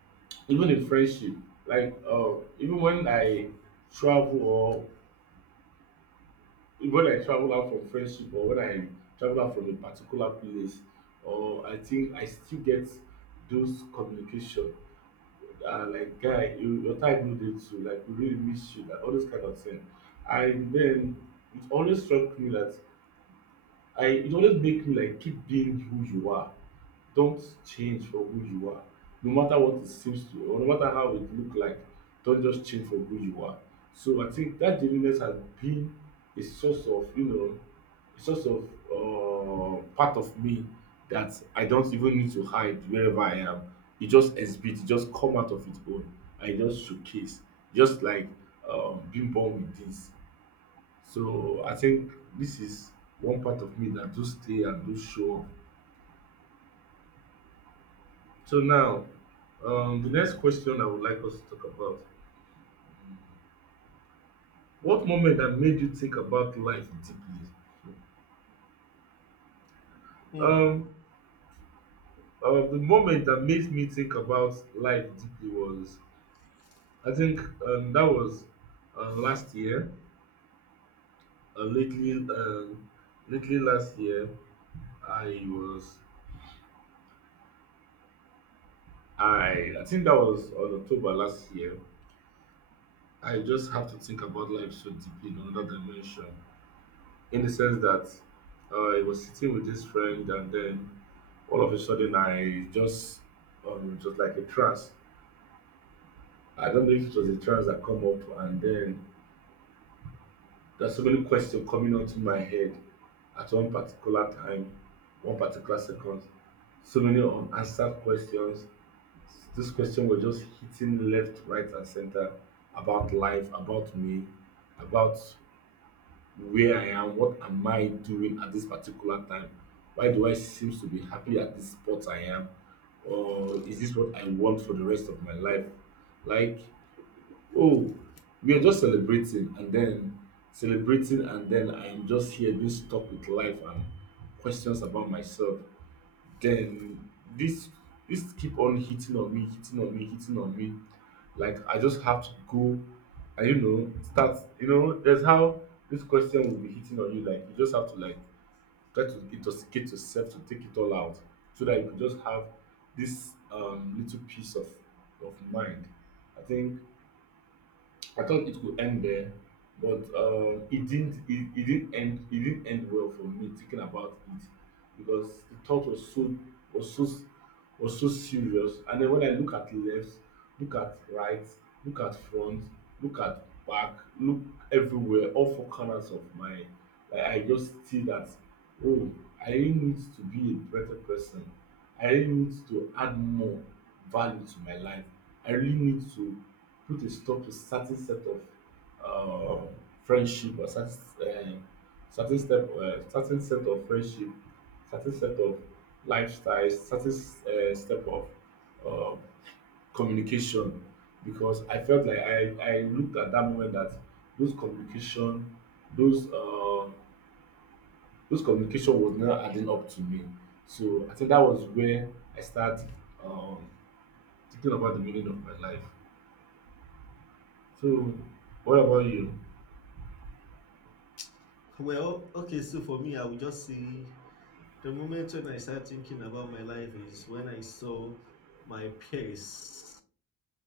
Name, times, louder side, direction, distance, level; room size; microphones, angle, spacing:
voice 1, 0.5-1.4 1.7-3.5 3.9-4.9 6.8-8.9 9.2-10.7 11.2-12.9 13.5-14.7 15.6-19.8 20.3-21.1 21.5-22.7 24.0-26.5 27.2-27.4 27.7-28.8 29.2-31.8 32.3-33.5 34.1-35.9 36.4-37.5 38.2-40.6 41.1-43.6 44.0-46.1 46.4-47.3 47.7-48.3 48.6-49.9 51.2-52.0 52.3-52.8 53.2-55.4 58.5-59.0 59.6-61.3 61.6-62.0 63.0-63.1 64.8-67.4 70.4-70.8 72.4-75.1 75.4-75.9 77.0-78.3 79.0-79.9 81.6-82.8 83.3-84.3 85.0-85.8 89.2-91.8 93.2-96.4 97.3-98.0 98.7-100.9 101.5-103.1 103.6-104.8 106.6-109.0 110.8-112.7 113.4-114.7 115.2-116.2 116.9-118.6 119.6-120.4 120.8-122.3 122.7-124.3 124.8-125.1 126.4-129.5 130.0-132.4 133.0-135.7 136.3-136.5 137.5-137.9 138.4-140.1 140.6-143.8 144.4-145.6 146.4-147.0 147.3-147.6 148.1-150.7 151.4-152.8 153.4-153.9 154.2-155.6 155.9-158.1 159.0-161.1 161.6-162.4 163.0-163.2 163.5-164.6 165.2-165.8 166.5-166.8 168.2-169.3 169.8-174.4 175.1-175.3 175.7-176.3 176.7-177.1 177.8-180.0 180.6-181.4 181.8-182.6 183.0-183.3 183.7-183.9 184.2-184.4 184.7-186.6 187.1-187.6 187.9-188.2 188.8-189.1 189.4-191.4 192.0-193.6 194.1-195.0 195.4-196.4 196.9-198.4 199.0-199.7 200.1-200.9 201.2-201.6 202.2-204.3 204.9-205.6 206.1-207.2 207.4-208.2 208.8-209.2 209.9-210.7 211.2-213.9 214.4-215.4 215.9-216.9 218.3-220.3 220.7-222.1 222.4-222.8 223.2-223.6 224.6-225.8 227.8-228.3 228.7-229.4, right 7 dB, 70° right, 0.6 m, -28 dB
voice 2, 231.7-234.1 234.8-238.2 238.6-240.0, left 4 dB, 55° left, 0.9 m, -37 dB
4.5 x 2.7 x 2.2 m
cardioid pair, 90°, 30 cm